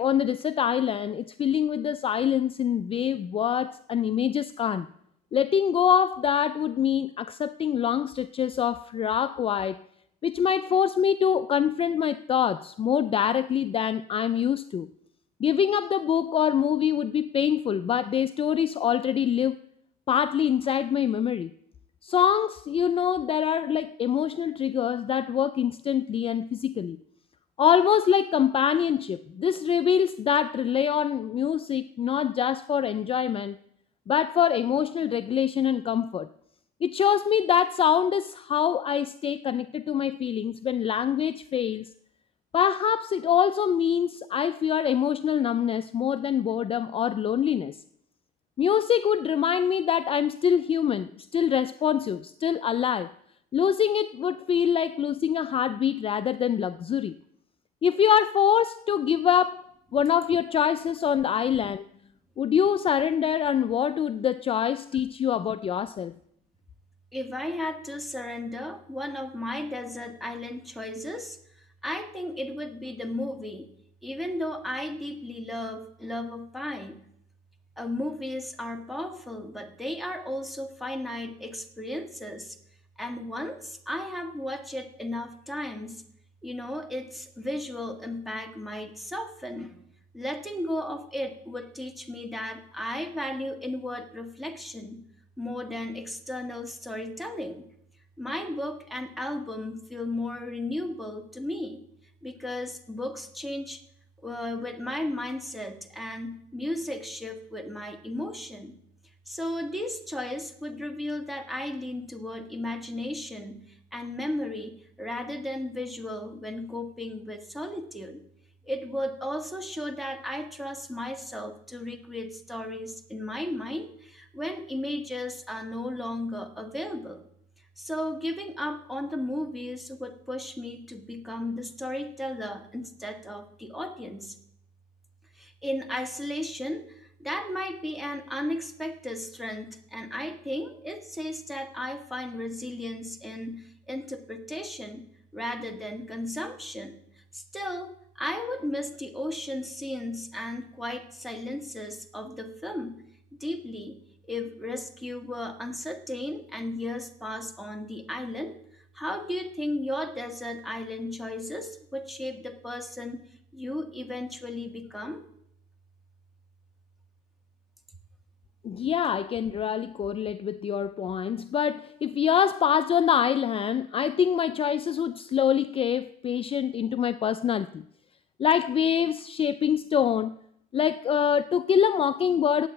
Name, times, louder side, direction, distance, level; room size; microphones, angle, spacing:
voice 1, 0.0-4.9 5.3-9.8 10.2-14.9 15.4-19.6 20.1-21.5 22.0-27.0 27.6-33.6 34.1-36.3 36.8-41.9 42.5-47.8 48.6-53.1 53.5-57.1 57.8-59.6 59.9-61.8 62.4-66.1 168.6-177.8 178.4-180.3 180.7-182.7, left 9 dB, 35° left, 0.4 m, -25 dB
voice 2, 67.1-73.7 74.0-77.0 77.8-82.6 83.0-86.0 86.4-89.8 90.1-95.0 95.4-97.7 98.2-101.8 102.2-103.8 104.2-108.8 109.3-118.2 118.6-127.3 127.8-134.4 135.4-145.1 145.3-147.0 147.3-153.0 153.3-154.0 154.3-163.2 163.5-165.2, left 1 dB, ahead, 1.6 m, -35 dB
11.0 x 8.6 x 8.7 m
cardioid pair, 110°, 17 cm